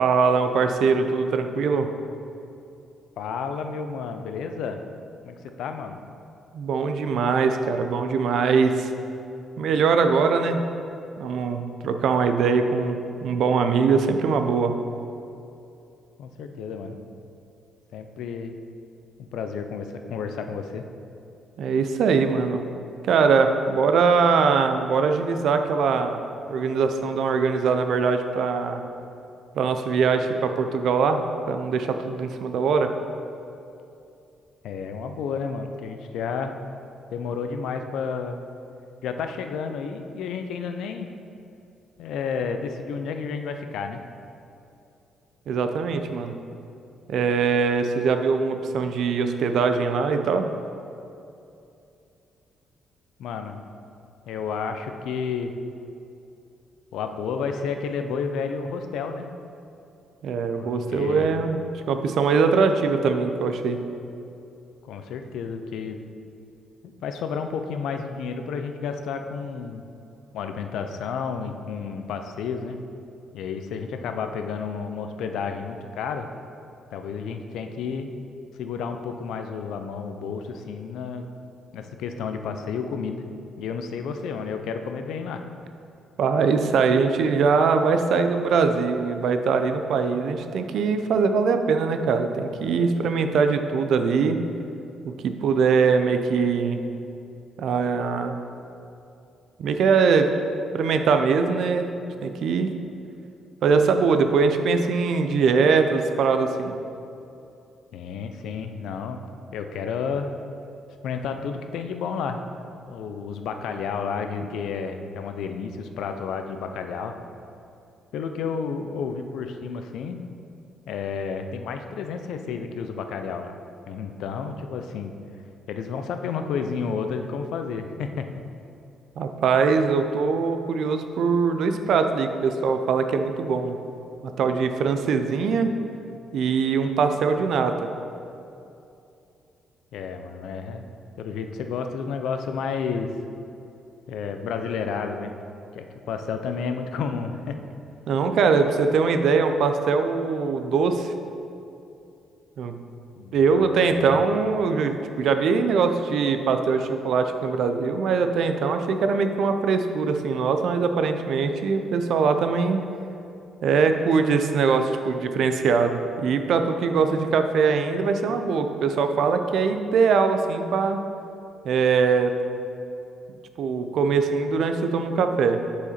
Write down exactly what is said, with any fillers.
Fala, meu parceiro, tudo tranquilo? Fala, meu mano, beleza? Como é que você tá, mano? Bom demais, cara, bom demais. Melhor agora, né? Vamos trocar uma ideia com um bom amigo, é sempre uma boa. Com certeza, mano. Sempre um prazer conversar, conversar com você. É isso aí, mano. Cara, bora, bora agilizar aquela organização, dar uma organizada, na verdade, para para nossa viagem para Portugal lá, para não deixar tudo em cima da hora. É uma boa, né, mano? Porque a gente já demorou demais pra. Já tá chegando aí e a gente ainda nem é, decidiu onde é que a gente vai ficar, né? Exatamente, mano. É, você já viu alguma opção de hospedagem lá e tal? Mano, eu acho que a boa vai ser aquele bom e velho hostel, né? É, o hostel é, Porque, acho que é uma opção mais atrativa também, que eu achei. com certeza, que vai sobrar um pouquinho mais de dinheiro pra gente gastar com, com alimentação e com passeios, né? E aí, se a gente acabar pegando uma uma hospedagem muito cara, talvez a gente tenha que segurar um pouco mais o- a mão, o bolso, assim, na, nessa questão de passeio e comida. E eu não sei você, mano, eu quero comer bem lá. Vai sair, a gente já vai sair do Brasil, e vai estar ali no país. A gente tem que fazer valer a pena, né, cara? Tem que experimentar de tudo ali, o que puder meio que. ah, meio que é experimentar mesmo, né? A gente tem que fazer essa boa. Depois a gente pensa em dietas, paradas assim. Sim, sim, não. Eu quero experimentar tudo que tem de bom lá. Os bacalhau lá, que que é, é uma delícia, os pratos lá de bacalhau. Pelo que eu ouvi por cima, assim, é, tem mais de trezentas receitas que usam bacalhau, né? Então, tipo assim, eles vão saber uma coisinha ou outra de como fazer. Rapaz, eu tô curioso por dois pratos ali que o pessoal fala que é muito bom. Uma tal de francesinha e um pastel de nata. É, mano, é. Pelo jeito você gosta do negócio mais é, brasileirado, né? Que aqui o pastel também é muito comum. Não, cara, pra você ter uma ideia, é um pastel doce. Eu até então, eu, tipo, já vi negócio de pastel de chocolate aqui no Brasil, mas até então achei que era meio que uma frescura assim, nossa, mas aparentemente o pessoal lá também é, curte esse negócio tipo, diferenciado. E pra tu que gosta de café ainda, vai ser uma boa. O pessoal fala que é ideal assim pra é, tipo, comer assim durante que você toma um café.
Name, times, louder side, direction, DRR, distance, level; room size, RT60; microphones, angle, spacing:
voice 1, 0.0-1.9 6.5-8.9 9.6-10.6 11.2-14.8 21.6-22.6 23.0-26.2 26.5-28.8 29.6-32.9 45.5-46.4 47.1-50.5 60.2-61.6 61.9-63.8 86.2-94.4 95.2-96.8 97.6-98.4 99.6-100.3 100.7-101.8 102.2-102.7 103.6-106.7 129.2-133.8 134.4-135.7 136.3-137.9 148.1-151.1 152.6-152.8 153.3-162.8 163.6-171.0 171.6-172.3 173.6-175.6, right 5 dB, 70° right, 7 dB, 0.5 m, -22 dB
voice 2, 3.2-4.8 5.2-6.0 16.2-17.0 17.9-18.5 19.2-20.8 34.6-36.6 37.1-38.4 39.0-41.1 42.0-44.0 46.0-46.2 53.2-53.7 54.3-55.5 56.9-59.3 60.6-61.4 64.8-66.0 67.0-69.8 70.3-72.8 73.3-76.3 76.9-78.1 78.6-81.3 81.7-83.3 83.6-85.4 107.9-109.2 109.5-110.3 111.0-112.4 112.9-117.1 118.1-120.2 120.9-123.6 123.9-125.1 125.7-128.3 139.9-140.9 141.2-143.1 144.1-145.4 145.7-147.6 153.2-154.2, left 6 dB, 80° left, 6 dB, 0.5 m, -31 dB
6.8 x 4.9 x 4.3 m, 2.7 s
cardioid pair, 90°, 0 cm